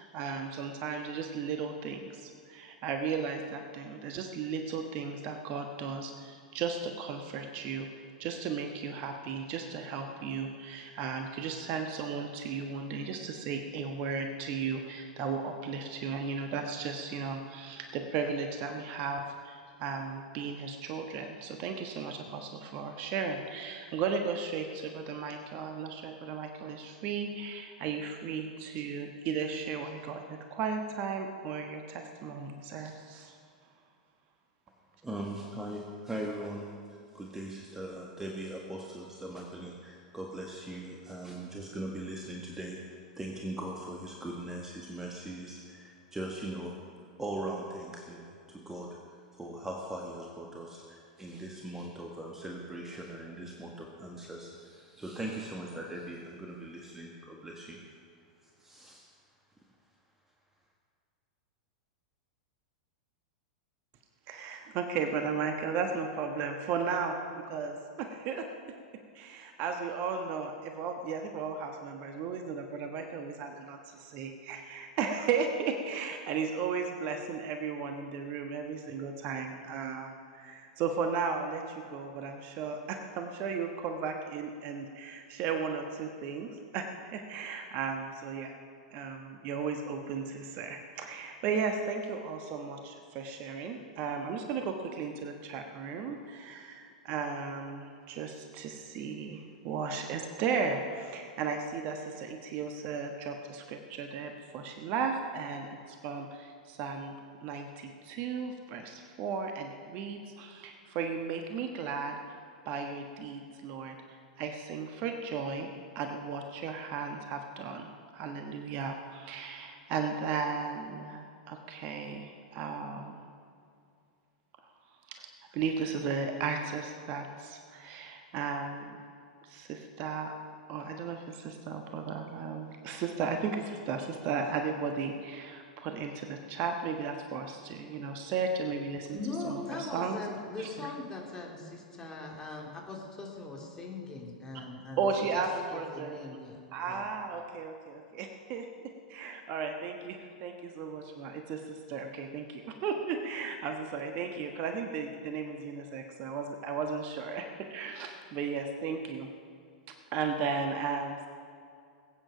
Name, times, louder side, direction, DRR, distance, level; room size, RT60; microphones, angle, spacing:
voice 1, 0.0-7.9 8.2-33.4 64.3-67.1 67.5-68.4 69.1-86.9 87.1-88.5 88.9-107.1 107.4-115.7 115.9-123.2 125.1-129.0 129.4-130.3 130.7-139.2 139.4-140.2 140.6-140.9 145.0-146.4 146.7-148.6 149.1-159.3 160.1-161.3, right 5 dB, 40° right, 5 dB, 1.3 m, -35 dB
voice 2, 35.0-46.8 47.2-57.8 58.4-59.1, right 1 dB, 10° right, -1 dB, 1.7 m, -40 dB
voice 3, 139.1-145.1 145.3-145.4 145.7-146.6 146.9-147.0, left 3 dB, 15° left, -1 dB, 3.1 m, -40 dB
20.5 x 9.1 x 5.8 m, 2.4 s
figure-of-eight pair, 95°, 4 cm